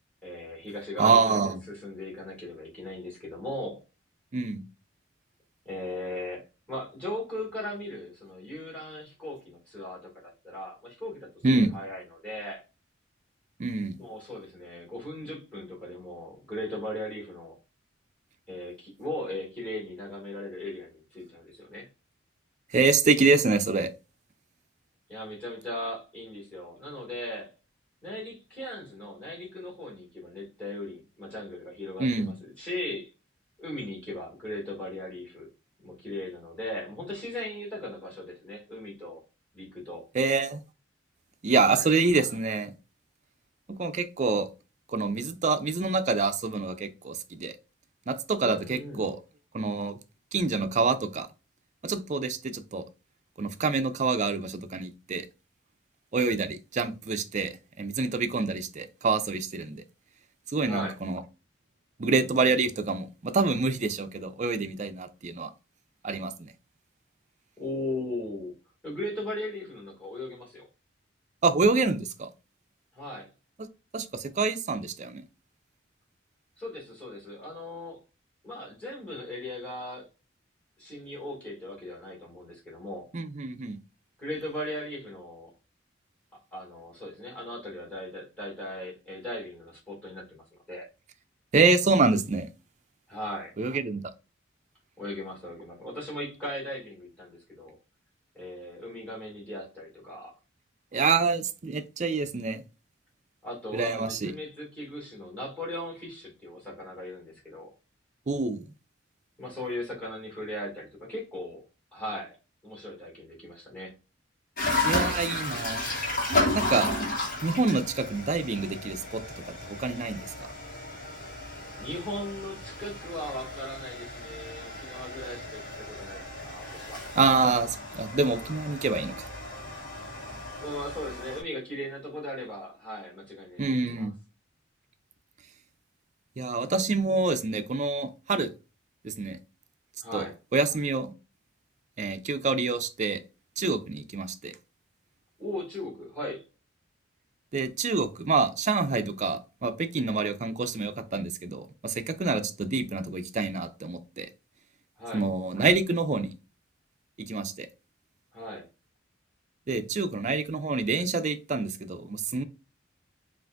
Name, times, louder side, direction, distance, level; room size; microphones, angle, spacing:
voice 1, 0.2-3.8 5.6-12.6 14.0-17.6 18.5-21.9 25.1-27.5 28.0-33.1 33.6-35.5 35.8-39.2 39.5-40.0 41.5-41.9 48.3-49.1 60.6-61.0 67.6-68.5 68.8-70.7 72.9-73.3 76.6-78.0 78.4-80.1 80.8-83.1 84.2-85.5 86.5-90.9 93.1-93.5 95.0-97.8 98.3-100.3 103.4-107.7 109.4-111.6 111.9-112.4 112.6-113.9 121.8-125.6 125.9-127.0 130.6-134.1 140.0-140.3 145.4-146.4 155.0-155.2 158.3-158.6, left 1 dB, 5° left, 2.1 m, -38 dB
voice 2, 1.0-1.6 4.3-4.6 11.4-11.8 13.6-13.9 22.7-23.9 32.0-32.3 40.1-40.6 41.4-42.7 43.7-44.5 44.9-47.5 48.1-49.2 49.5-50.0 50.3-51.3 51.8-52.8 53.4-55.3 56.1-59.8 60.5-61.2 62.0-65.5 66.0-66.5 71.4-72.3 73.9-75.2 83.1-83.8 91.5-92.5 93.6-94.1 100.9-102.6 103.7-104.3 108.3-108.6 114.8-115.8 116.5-116.9 117.4-119.2 119.6-120.2 127.2-129.2 133.6-134.1 136.4-138.5 139.0-139.4 140.1-140.3 140.5-141.1 142.0-143.2 143.6-144.5 147.5-154.3 155.1-156.3 157.2-157.7 159.7-162.4, right 4 dB, 40° right, 0.5 m, -26 dB
sound 1, 114.6-131.4, left 2 dB, 50° left, 1.5 m, -33 dB
5.6 x 2.5 x 2.5 m
head